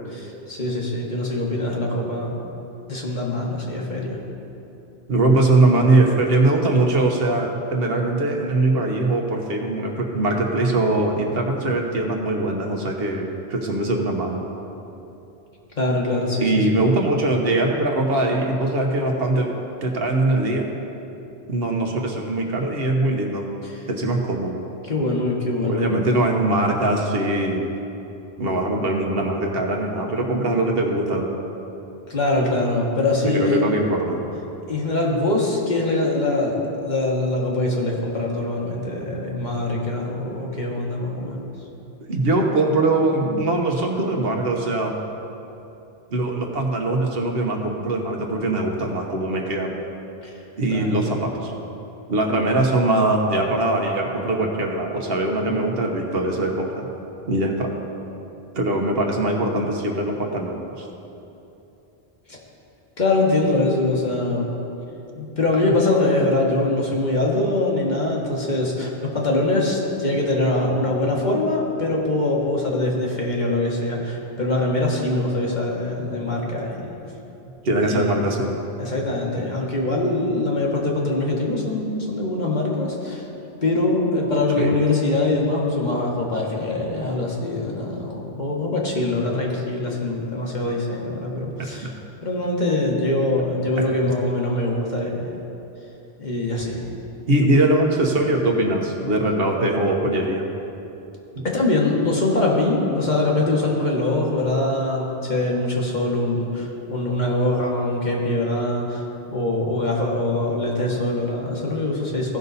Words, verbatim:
Sì, sì, sì, yo no sé qué opinas de la ropa de segunda mano, así de feria. La ropa segunda mano y de feria me gusta mucho, o sea, generalmente en mi país o por Facebook, en Marketplace o Instagram se ven tiendas muy buenas, o sea, que, que son de segunda mano. Claro, claro, sí, sí, Y me sí. gusta mucho, digamos que la ropa de ahí, vos sabes que bastante te traen en el día, no, no suele ser muy caro y es muy lindo, encima es cómodo. Qué bueno, qué bueno. Obviamente no hay marcas, sí, no vas a comprar ninguna marca cara ni nada, pero compras lo que te gusta, Claro, claro, pero así, y creo que no le eh, importa. en general, ¿vos qué es la, la, la, la ropa que solés comprar normalmente? ¿De marca o, o qué onda más o menos? Yo compro, no, no son de marca, o sea, lo- los pantalones son los que más compro de marca porque me gustan más cómo me quedan. Y los Claro, zapatos. Las remeras son más ya para variar, compro cualquier lado. O sea, veo una que me gusta, listo, de eso de compra. Y ya está. Pero me parece más importante siempre los pantalones. claro, entiendo eso, o sea, pero a mí me pasa al revés, ¿verdad? Yo no soy muy alto ni nada, entonces los pantalones tienen que tener una, una buena forma, pero puedo, puedo usar de, de feria o lo que sea. Pero la remera sí me gusta que sea de, de marca. Tiene que ser Y, marca, sí. exactamente, aunque igual la mayor parte de pantalones que tengo son, son de buenas marcas, pero eh, para la Sí. universidad y demás uso más ropa de feria, algo así, ¿verdad? O, o ropa chill, ¿verdad? Tranquila, sin demasiado diseño, ¿verdad? Pero, pero normalmente llevo, llevo lo que más o menos me gusta y, y así. Y, y de los accesorios, ¿qué opinas? De relojes o joyería. Están bien, no son para mí, o sea, realmente uso un reloj, ¿verdad? Si hay mucho sol, un, un- una gorra, un kepi, ¿verdad? O, o gafas o lentes de sol, ¿verdad? Eso es lo que uso, sí,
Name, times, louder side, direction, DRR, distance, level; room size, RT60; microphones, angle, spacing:
voice 1, 0.1-2.4 2.9-4.2 15.8-16.8 23.7-23.8 24.8-26.0 32.1-33.7 34.7-41.4 50.2-50.4 50.7-51.2 62.3-62.4 63.0-64.5 65.2-76.9 77.9-78.2 78.8-83.3 83.6-91.9 92.2-95.3 96.2-96.8 101.4-109.0 109.3-112.4, left 2 dB, 45° left, -2 dB, 1.4 m, -23 dB
voice 2, 5.1-14.4 16.4-19.5 19.8-20.7 21.5-23.5 23.9-24.6 25.6-27.7 28.4-31.3 33.2-34.2 42.1-45.0 46.1-49.7 50.6-51.5 52.1-56.9 57.3-57.7 58.5-60.9 77.6-78.5 84.6-84.7 91.6-91.9 97.3-100.4, right 2 dB, 65° right, 1 dB, 1.2 m, -21 dB
15.5 x 5.4 x 4.1 m, 3.0 s
omnidirectional pair, 1.1 m